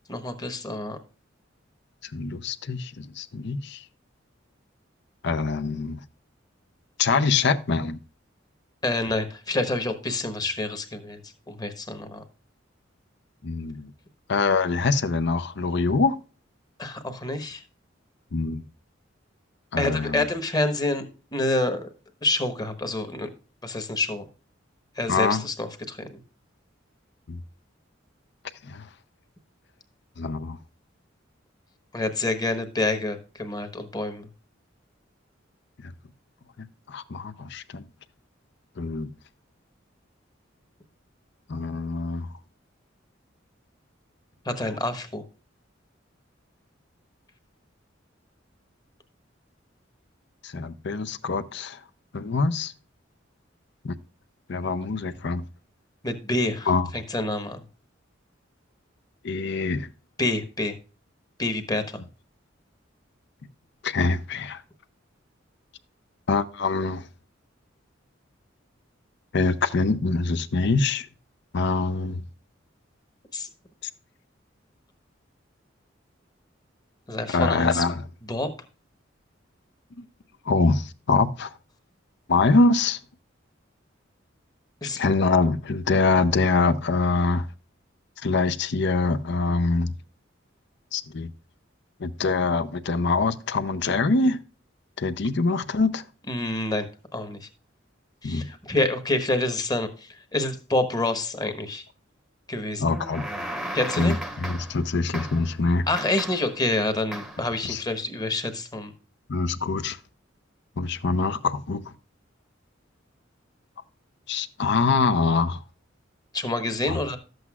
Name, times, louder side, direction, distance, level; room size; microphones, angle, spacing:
voice 1, 0.1-1.0 8.8-11.2 11.5-12.2 16.8-17.6 19.8-21.9 22.2-23.3 23.6-24.3 25.0-26.2 31.9-34.3 44.4-45.2 56.0-57.6 60.2-60.8 61.4-62.0 73.3-73.5 77.1-77.8 78.3-78.5 84.8-85.0 96.3-96.9 97.1-97.5 98.2-101.8 102.5-102.8 103.7-104.2 105.9-108.9 116.3-117.2, left 2 dB, 20° left, 1.1 m, -27 dB
voice 2, 2.0-3.8 5.2-6.0 7.0-8.0 13.4-13.9 14.3-16.2 18.3-18.6 19.7-20.3 25.1-25.4 27.3-27.4 28.6-28.9 30.2-30.6 36.6-37.8 38.8-39.1 41.5-42.3 50.4-51.8 52.1-52.7 53.8-53.9 54.5-55.4 56.7-56.9 59.2-59.9 63.8-64.6 66.3-67.1 69.3-71.1 71.5-72.2 77.3-78.0 80.0-80.1 80.5-81.5 82.3-83.0 85.0-87.5 88.2-89.9 90.9-91.3 92.0-94.4 95.0-96.0 98.2-98.5 102.8-103.3 104.0-104.1 104.4-105.9 107.6-107.8 109.3-110.0 110.8-111.8 114.3-115.6 116.9-117.2, left 3 dB, 60° left, 0.6 m, -24 dB
sound 1, 102.9-104.8 105.1-105.6 106.0-106.6 107.1-107.5, equal, ahead, 0.9 m, -35 dB
12.0 x 7.9 x 2.4 m
head